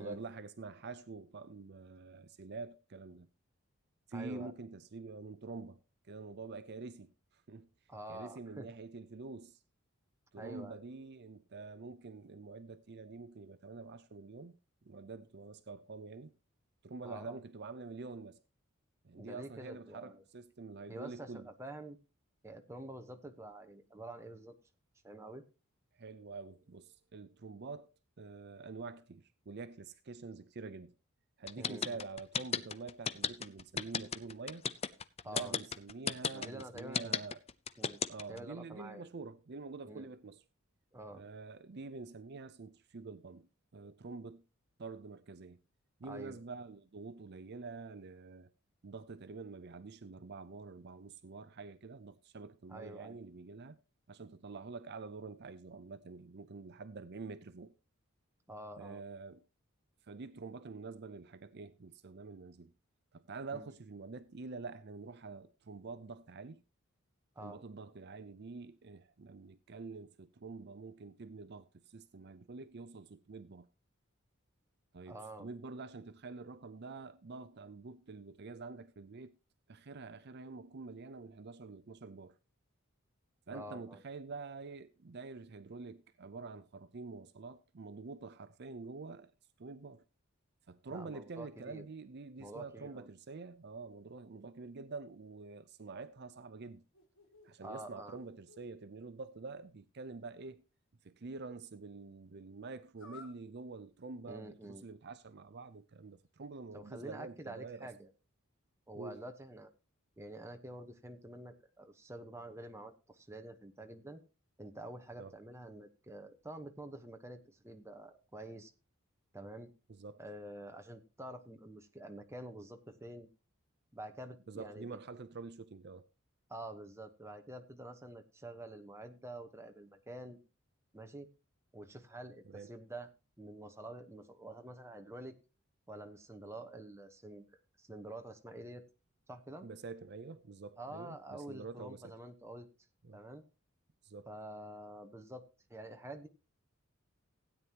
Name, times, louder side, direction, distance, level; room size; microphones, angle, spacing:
voice 1, 0.0-3.3 4.1-5.8 6.1-7.7 8.1-9.6 10.3-14.6 14.8-16.3 16.8-18.4 19.0-21.5 25.9-27.9 28.2-30.9 31.4-34.7 35.2-37.4 38.1-40.4 41.1-43.5 43.7-44.4 44.8-45.6 46.0-48.5 48.8-53.8 54.1-57.7 58.8-59.4 60.1-62.7 63.1-66.6 67.4-73.7 74.9-79.4 79.7-82.3 83.5-89.3 89.6-90.0 90.7-96.8 97.4-100.6 101.0-107.9 108.9-109.2 115.2-115.3 119.9-120.2 124.5-126.0 132.4-132.7 139.6-142.1 143.0-143.2 144.0-144.3, right 4 dB, 50° right, 0.6 m, -47 dB
voice 2, 4.1-4.5 7.9-8.7 10.4-10.8 17.0-17.4 19.1-20.2 20.9-21.3 21.6-22.0 22.4-24.5 25.0-25.4 31.6-32.0 35.2-35.6 36.3-37.2 37.8-38.0 38.3-39.1 39.9-40.1 40.9-41.2 46.0-46.4 52.7-53.2 58.5-59.0 63.5-63.7 67.4-67.6 75.1-75.5 83.5-84.0 90.9-91.8 92.4-93.1 97.6-98.2 104.3-104.8 106.7-108.1 108.9-109.7 110.2-114.2 114.6-118.7 119.3-119.7 120.2-123.3 123.9-125.0 126.5-130.4 130.9-131.3 131.7-133.1 133.4-135.4 135.9-137.4 137.8-138.8 139.3-139.7 140.8-142.7 143.1-143.4 144.3-145.4 145.7-146.3, right 1 dB, 15° right, 1.1 m, -48 dB
sound 1, 31.5-38.4, left 6 dB, 30° left, 0.5 m, -34 dB
sound 2, 96.6-97.5 97.9-98.7 103.0-103.4, left 4 dB, 65° left, 1.8 m, -56 dB
16.0 x 9.3 x 2.9 m
head